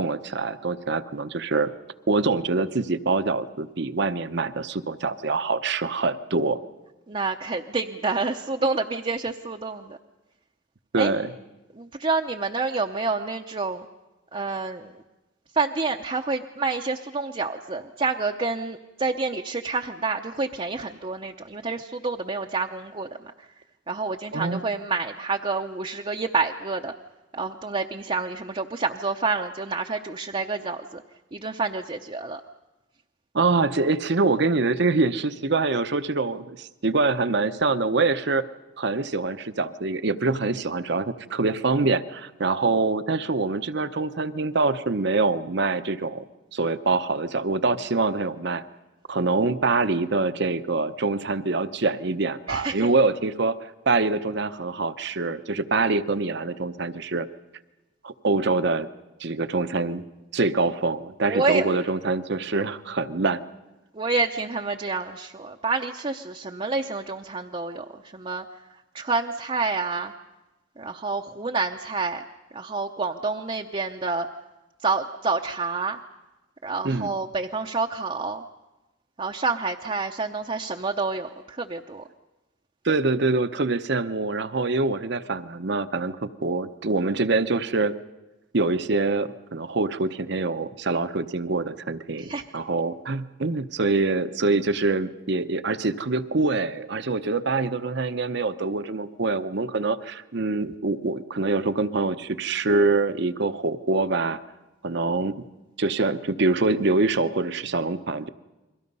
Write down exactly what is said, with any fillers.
动了起来，动起来可能就是我总觉得自己包饺子比外面买的速冻饺子要好吃很多。那肯定的，速冻的毕竟是速冻的。哎，对，我不知道你们那儿有没有那种，嗯、饭店它会卖一些速冻饺子，价格跟在店里吃差很大，就会便宜很多那种，因为它是速冻的，没有加工过的嘛。然后我经常就会哦，买它个五十个、一百个的，然后冻在冰箱里，什么时候不想做饭了，就拿出来煮十来个饺子，一顿饭就解决了。啊，这其实我跟你的这个饮食习惯，有时候这种习惯还蛮像的。我也是很喜欢吃饺子的一个，也不是很喜欢，主要是它特别方便。然后，但是我们这边中餐厅倒是没有卖这种所谓包好的饺子，我倒期望它有卖。可能巴黎的这个中餐比较卷一点吧，因为我有听说巴黎的中餐很好吃，就是巴黎和米兰的中餐就是欧洲的这个中餐最高峰，但是德国的我也中餐就是很烂。我也听他们这样说，巴黎确实什么类型的中餐都有，什么川菜啊，然后湖南菜，然后广东那边的早早茶，然后嗯，北方烧烤，然后上海菜、山东菜什么都有，特别多。对对对对，我特别羡慕。然后因为我是在法兰嘛，法兰克福，我们这边就是有一些可能后厨天天有小老鼠经过的餐厅，然后所以所以就是也也而且特别贵，而且我觉得巴黎的中餐应该没有德国这么贵。我们可能嗯，我我可能有时候跟朋友去吃一个火锅吧，可能就需要就比如说留一手或者是小龙坎，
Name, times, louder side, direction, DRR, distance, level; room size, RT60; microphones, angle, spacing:
voice 1, 0.0-1.7 2.1-6.6 10.9-11.3 24.3-24.6 33.3-38.4 38.8-46.2 46.5-48.6 49.1-53.6 53.9-57.3 58.0-58.9 59.2-60.0 60.3-63.4 76.8-77.1 82.8-87.9 88.5-104.4 104.8-105.4 105.8-108.3, right 3 dB, 60° right, 11 dB, 0.8 m, -25 dB
voice 2, 7.1-10.0 11.0-11.1 11.8-13.9 14.3-15.0 15.5-23.3 23.9-26.9 27.3-31.0 31.3-32.4 52.5-52.9 61.3-61.7 63.9-68.5 68.9-70.1 70.8-72.2 72.5-74.3 74.8-76.0 76.6-78.4 79.2-82.1 92.1-92.4, right 4 dB, 30° right, 3 dB, 0.7 m, -28 dB
30.0 x 22.5 x 5.5 m, 1.1 s
head